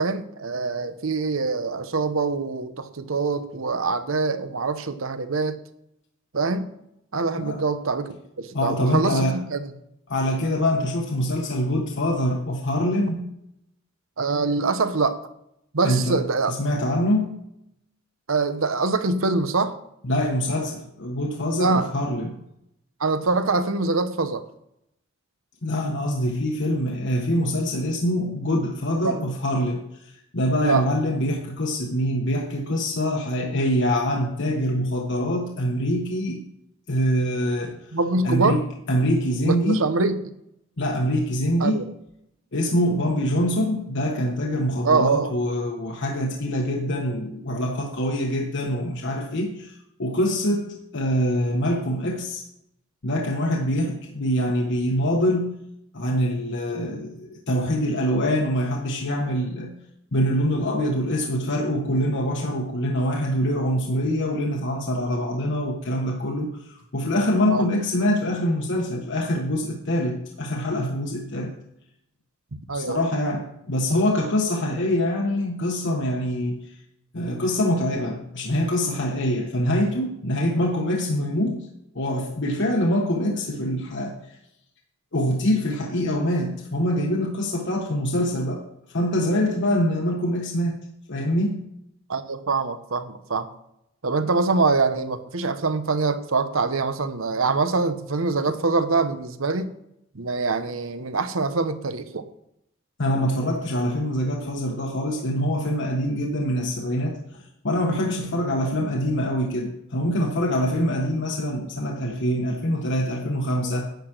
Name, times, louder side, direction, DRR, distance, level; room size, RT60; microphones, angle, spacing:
voice 1, 0.0-5.6 6.3-6.7 7.1-9.7 14.2-15.2 15.7-16.5 18.3-19.8 21.5-21.9 23.0-24.4 29.0-29.2 30.6-30.8 37.9-38.6 39.4-40.3 41.6-41.8 44.8-45.3 67.5-67.6 72.7-73.0 92.1-93.5 94.0-99.7 100.1-102.2, right 4 dB, 75° right, 11 dB, 1.0 m, -24 dB
voice 2, 8.5-9.4 10.1-13.3 15.8-16.2 16.5-17.4 20.0-22.4 25.6-36.4 36.9-37.8 38.2-38.6 38.9-39.9 40.8-41.9 42.5-50.7 50.9-52.4 53.0-55.6 55.9-59.7 60.1-71.5 72.7-76.7 77.1-81.7 81.9-84.2 85.1-88.6 88.9-90.8 91.1-91.6 103.0-113.8, equal, 60° left, 1 dB, 1.3 m, -24 dB
10.5 x 8.1 x 6.1 m, 0.79 s
head